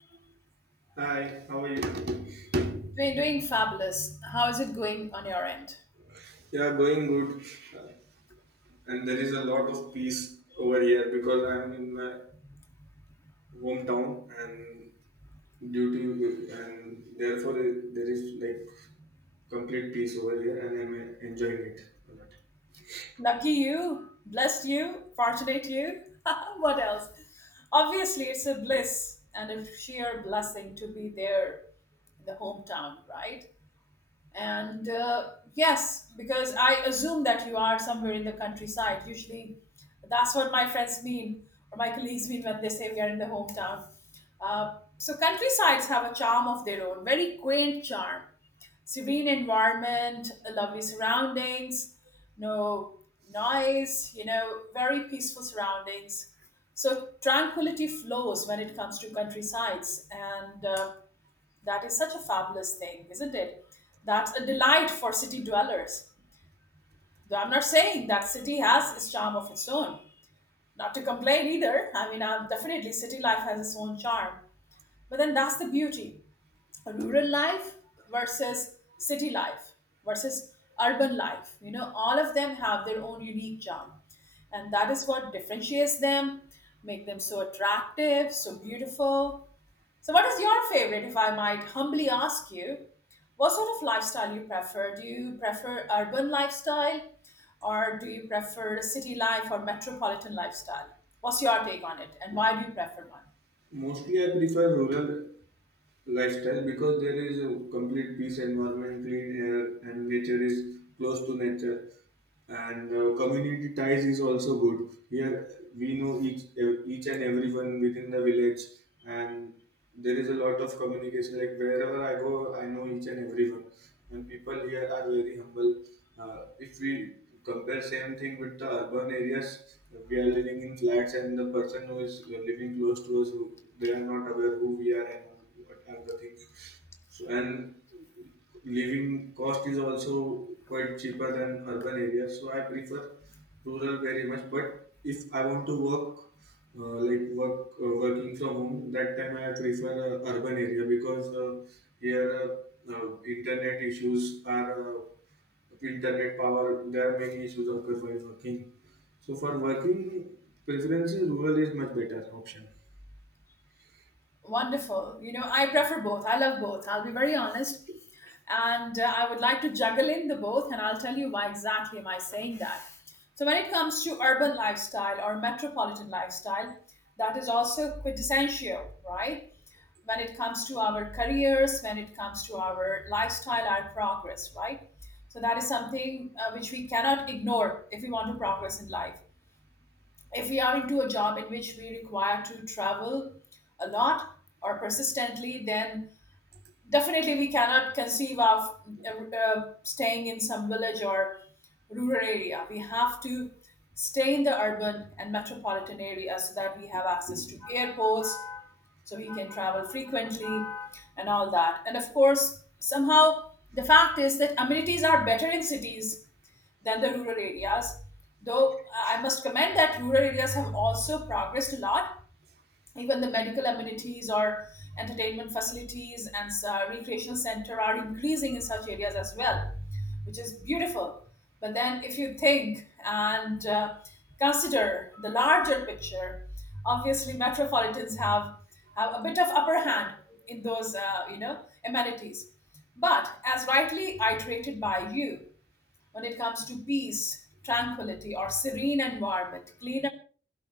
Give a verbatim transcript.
Hi, how are you? We're doing fabulous. How is it going on your end? Yeah, going good. Uh, and there is a lot of peace over here because I'm in my hometown and due to and therefore there is like complete peace over here and I'm enjoying it a lot. Lucky you, blessed you, fortunate you. What else? Obviously, it's a bliss and a sheer blessing to be there in the hometown, right? And uh, yes, because I assume that you are somewhere in the countryside. Usually, that's what my friends mean or my colleagues mean when they say we are in the hometown. Uh, so, countrysides have a charm of their own, very quaint charm, serene environment, lovely surroundings, no noise, you know, very peaceful surroundings. So, tranquility flows when it comes to countrysides, and uh, that is such a fabulous thing, isn't it? That's a delight for city dwellers. Though I'm not saying that city has its charm of its own. Not to complain either. I mean, um, definitely city life has its own charm. But then that's the beauty. Rural life versus city life versus urban life. You know, all of them have their own unique charm. And that is what differentiates them, make them so attractive, so beautiful. So, what is your favorite, if I might humbly ask you? What sort of lifestyle you prefer? Do you prefer urban lifestyle or do you prefer city life or metropolitan lifestyle? What's your take on it and why do you prefer one? Mostly I prefer rural lifestyle because there is a complete peace environment, clean air and nature is close to nature. And uh, community ties is also good. Here we know each each and everyone within the village, and there is a lot of communication. Like wherever I go, I know each and everyone, and people here are very humble. Uh, if we compare same thing with the urban areas, we are living in flats, and the person who is living close to us, who they are not aware who we are and what are the things. So and living cost is also quite cheaper than urban areas, so I prefer rural very much. But if I want to work, uh, like work uh, working from home, that time I prefer uh, urban area because uh, here uh, uh, internet issues are uh, internet power. There are many issues occur while working. So for working, preference is rural is much better option. Wonderful. You know, I prefer both. I love both. I'll be very honest. And uh, I would like to juggle in the both, and I'll tell you why exactly am I saying that. So, when it comes to urban lifestyle or metropolitan lifestyle, that is also quintessential, right? When it comes to our careers, when it comes to our lifestyle, our progress, right? So, that is something uh, which we cannot ignore if we want to progress in life. If we are into a job in which we require to travel a lot or persistently, then definitely we cannot conceive of uh, uh, staying in some village or rural area. We have to stay in the urban and metropolitan area so that we have access to airports, so we can travel frequently and all that. And of course, somehow the fact is that amenities are better in cities than the rural areas. Though I must commend that rural areas have also progressed a lot. Even the medical amenities or entertainment facilities and uh, recreation center are increasing in such areas as well, which is beautiful. But then if you think and uh, consider the larger picture, obviously metropolitans have, have a bit of upper hand in those uh, you know amenities. But as rightly iterated by you, when it comes to peace, tranquility, or serene environment, cleaner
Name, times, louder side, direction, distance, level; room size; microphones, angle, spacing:
voice 1, 1.0-3.0 6.1-7.9 8.9-12.3 13.5-14.9 15.6-18.9 19.5-22.2 22.8-23.1 102.3-102.4 103.7-105.3 106.1-111.9 112.5-118.7 119.0-119.5 119.9-123.7 124.1-125.8 126.2-127.2 127.4-129.6 129.9-133.5 133.8-136.8 137.1-138.3 138.6-143.2 143.6-146.3 146.7-151.6 152.0-155.1 155.8-158.7 159.3-160.4 160.7-162.7 167.9-168.0 199.1-199.2 207.3-207.7 219.1-219.2, right 1 dB, 55° right, 2.7 m, -31 dB
voice 2, 3.0-5.8 23.2-27.1 27.4-31.6 32.2-33.4 34.3-39.5 40.0-41.4 41.7-43.9 44.4-48.3 48.9-51.9 52.4-52.9 53.3-56.2 56.8-61.0 61.6-63.6 64.0-66.0 67.3-70.0 70.8-74.4 75.1-76.2 76.9-77.8 78.1-78.7 79.0-79.6 80.1-80.5 80.8-84.0 84.5-86.4 86.8-89.4 90.0-92.8 93.4-97.1 97.6-100.9 101.2-103.2 164.4-167.8 168.2-173.0 173.4-176.8 177.2-179.5 180.1-184.8 185.3-189.2 190.3-193.3 193.8-194.3 194.6-196.1 196.9-201.5 201.9-203.5 204.0-208.6 209.1-216.2 216.8-218.0 218.4-222.2 223.0-231.2 231.6-236.4 236.7-238.6 239.0-242.4 243.0-245.4 246.1-247.4 247.6-250.1, left 2 dB, 15° left, 2.1 m, -29 dB
22.5 x 17.0 x 3.2 m
head